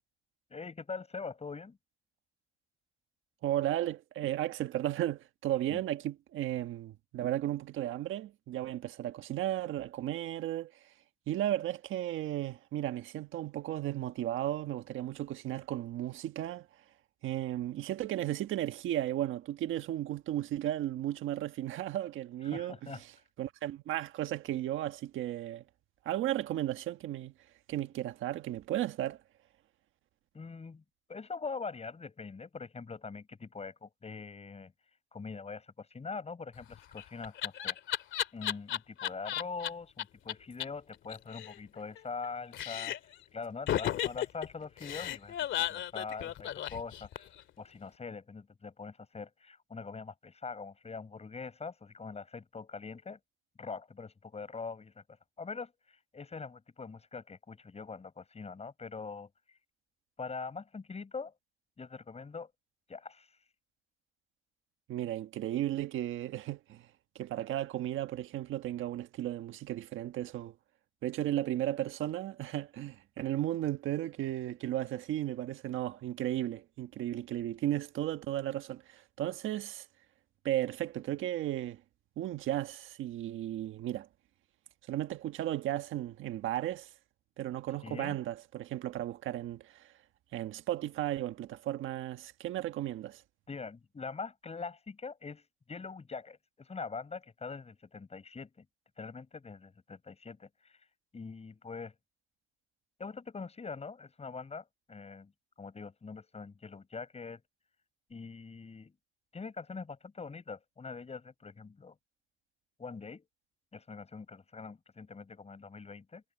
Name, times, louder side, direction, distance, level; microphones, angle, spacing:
voice 1, 0.5-1.8 5.7-5.8 22.4-23.0 30.3-30.8 31.1-34.7 35.1-37.8 38.3-47.3 47.6-53.2 53.6-55.0 55.4-59.3 60.2-61.3 61.8-62.5 62.9-63.3 87.8-88.2 93.5-98.7 99.0-100.8 101.1-101.9 103.0-105.3 105.6-107.4 108.1-108.9 109.3-112.0 112.8-113.3 113.7-116.2, left 4 dB, 30° left, 7.2 m, -43 dB
voice 2, 3.4-10.7 11.3-16.7 17.2-23.1 23.4-25.6 26.0-27.3 27.7-29.2 64.9-66.9 67.1-70.5 71.0-79.8 80.4-81.8 82.2-84.1 84.9-86.9 87.4-89.9 90.3-93.2, right 13 dB, 85° right, 1.4 m, -35 dB
Laughter, 36.6-39.7 40.0-40.1 40.3-40.4 40.6-40.7 40.9-42.3 42.5-43.2 43.7-47.4, left 12 dB, 75° left, 2.2 m, -34 dB
cardioid pair, 90°, 20 cm